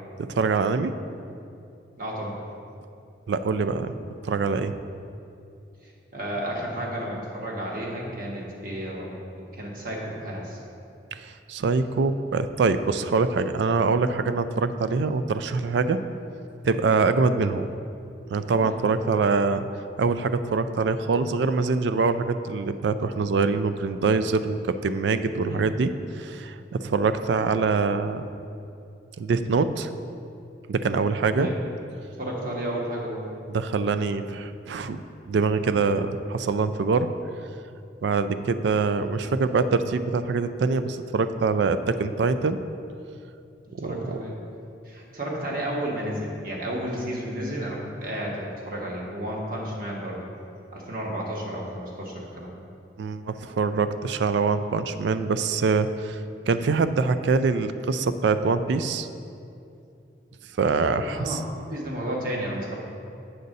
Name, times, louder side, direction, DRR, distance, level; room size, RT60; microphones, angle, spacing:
voice 1, 0.3-0.9 3.3-4.0 4.2-4.7 11.1-16.0 16.6-17.7 18.3-19.6 20.0-28.3 29.2-29.9 30.7-31.5 33.5-35.0 35.3-37.1 38.0-42.6 43.7-44.2 53.0-56.2 56.5-59.1 60.6-61.4, right 4 dB, 75° right, 11 dB, 0.3 m, -24 dB
voice 2, 2.0-2.4 5.8-10.6 18.6-18.8 25.4-25.6 31.4-31.5 32.2-33.2 43.8-44.4 44.8-50.2 50.7-52.6 61.1-62.8, right 1 dB, 50° right, -3 dB, 1.3 m, -32 dB
8.0 x 4.0 x 6.5 m, 2.6 s
head